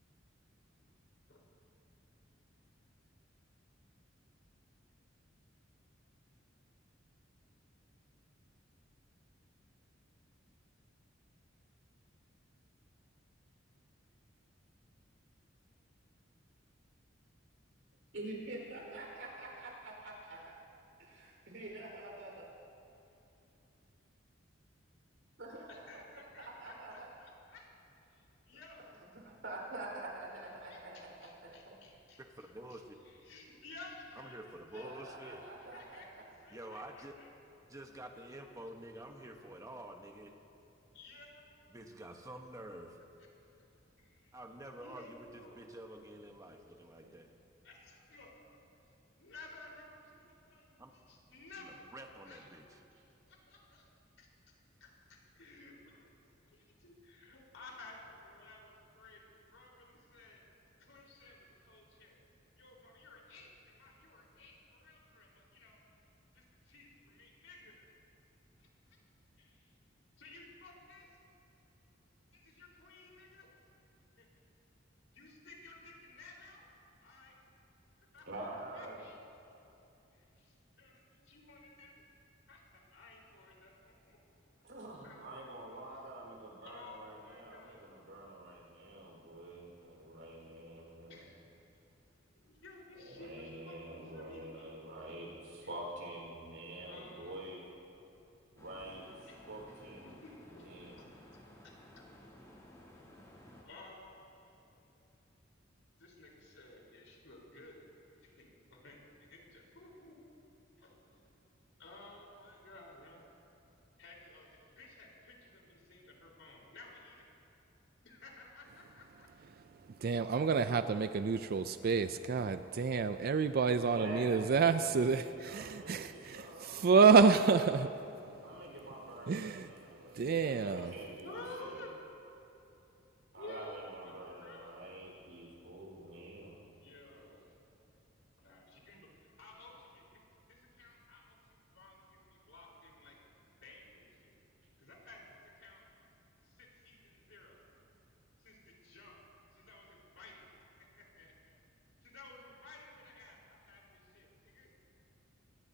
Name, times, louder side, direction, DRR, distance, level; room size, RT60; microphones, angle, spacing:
voice 1, 18.1-20.5 21.0-22.5 25.4-25.9 26.4-27.1 29.1-31.8 34.7-36.2 78.3-79.1 84.6-91.2 93.0-97.6 98.5-99.0 99.5-100.1 100.5-101.0 123.9-126.8 128.4-131.8 133.3-136.6, right 1 dB, 80° right, -2 dB, 4.6 m, -47 dB
voice 2, 25.7-27.6 28.1-28.8 30.7-37.3 40.9-41.5 44.0-44.3 44.8-45.6 47.6-48.4 49.2-51.9 52.2-52.7 53.3-53.9 54.2-54.3 54.8-56.1 56.5-60.4 60.8-62.2 62.6-65.8 66.3-67.8 68.6-69.0 69.4-69.8 70.2-71.1 72.4-73.5 74.2-74.3 75.1-76.6 77.0-77.3 78.1-78.5 78.7-79.2 80.1-81.9 82.5-84.2 85.0-85.2 86.6-87.8 91.1-91.5 91.7-91.9 92.4-94.7 96.9-97.4 99.3-99.4 100.0-100.9 103.6-104.7 106.0-107.9 108.2-109.0 109.3-110.2 110.8-111.2 111.8-113.2 114.0-117.2 118.0-119.3 130.4-130.7 131.2-132.0 133.4-134.7 136.8-137.4 138.4-140.2 140.5-141.4 141.7-143.2 143.6-144.3 144.8-145.3 145.5-145.8 146.4-147.6 148.4-149.2 149.5-150.4 150.8-151.5 152.0-154.7, left 2 dB, 90° left, -3 dB, 4.4 m, -55 dB
voice 3, 32.2-33.0 34.2-35.4 36.5-37.1 37.7-40.3 41.7-43.0 44.3-47.3 50.8-50.9 51.6-52.7, right 1 dB, 15° right, 3 dB, 1.2 m, -49 dB
sound 1, 98.6-103.6, left 1 dB, 20° left, 2.7 m, -57 dB
voice 4, 120.0-127.9 129.3-129.7 130.1-130.9, right 5 dB, 50° right, 11 dB, 0.4 m, -28 dB
25.0 x 18.5 x 2.8 m, 3.0 s
head